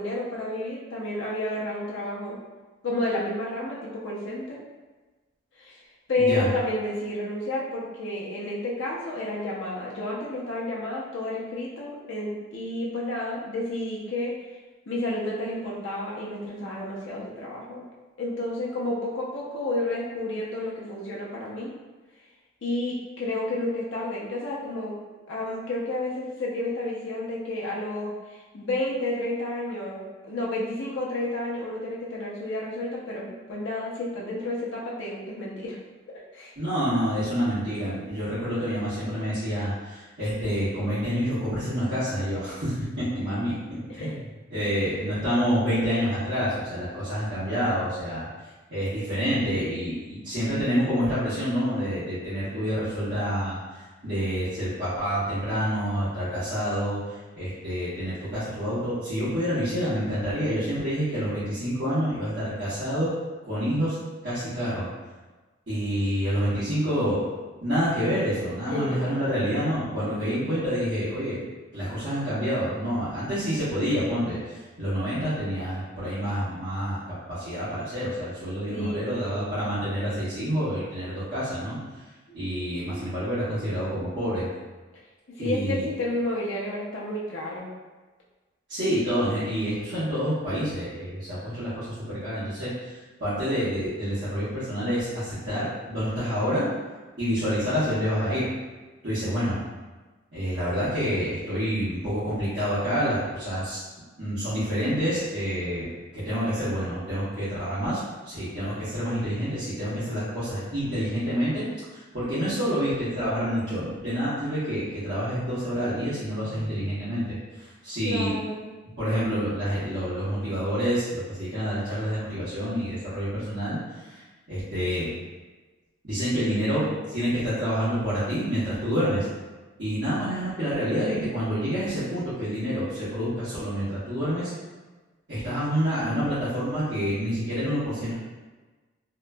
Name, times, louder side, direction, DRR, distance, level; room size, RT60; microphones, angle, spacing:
voice 1, 0.0-2.4 2.8-4.6 5.6-5.8 6.1-14.3 14.9-17.8 18.2-21.7 22.6-25.0 25.3-35.8 36.3-36.5 43.9-44.1 68.7-69.1 70.0-70.5 78.7-79.4 82.3-82.4 85.4-87.7 118.0-118.7, left 1 dB, 70° left, -4 dB, 0.6 m, -31 dB
voice 2, 6.2-6.5 36.6-44.2 44.5-48.3 48.7-63.1 63.4-63.9 64.2-64.9 65.7-67.2 67.6-71.4 71.7-81.8 82.3-84.5 85.4-85.9 88.7-96.7 97.2-98.5 99.0-99.6 100.3-103.8 104.2-111.6 111.9-118.3 119.0-124.2 124.5-125.1 126.0-129.2 129.8-134.5 135.3-138.1, equal, 55° right, -16 dB, 1.1 m, -28 dB
2.9 x 2.5 x 2.2 m, 1.2 s
head